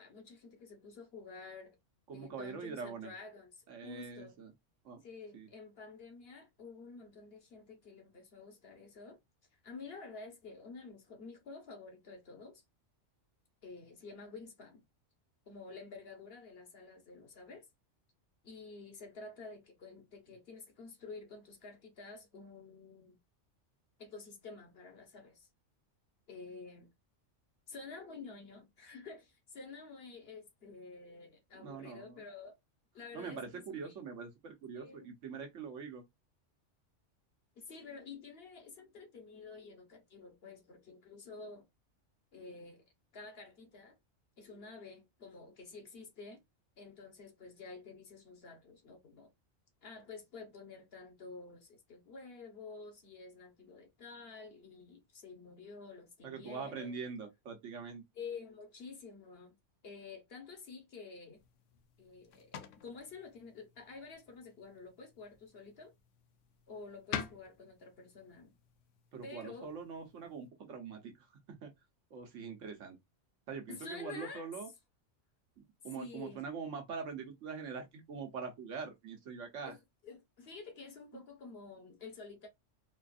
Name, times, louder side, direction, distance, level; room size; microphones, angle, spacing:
voice 1, 0.0-1.7 2.1-4.4 5.0-9.2 9.6-12.6 13.6-14.8 15.5-17.7 18.4-23.2 24.0-25.5 26.3-26.9 27.7-32.6 32.9-33.9 34.8-35.1 37.6-41.7 42.3-42.8 43.1-44.0 44.4-46.4 46.8-49.3 49.8-57.0 58.1-59.5 59.8-61.4 62.0-65.9 66.7-68.5 69.2-69.7 73.7-74.5 75.9-76.4 79.7-82.5, left 4 dB, 55° left, 1.4 m, -50 dB
voice 2, 2.1-3.1 3.7-4.5 4.8-5.0 5.3-5.5 31.5-32.2 33.1-36.0 56.2-58.0 69.1-71.7 72.1-73.0 73.5-74.7 75.6-79.7, right 5 dB, 80° right, 1.3 m, -43 dB
sound 1, 61.3-70.5, left 9 dB, 80° left, 0.9 m, -49 dB
4.3 x 2.5 x 2.4 m
omnidirectional pair, 1.3 m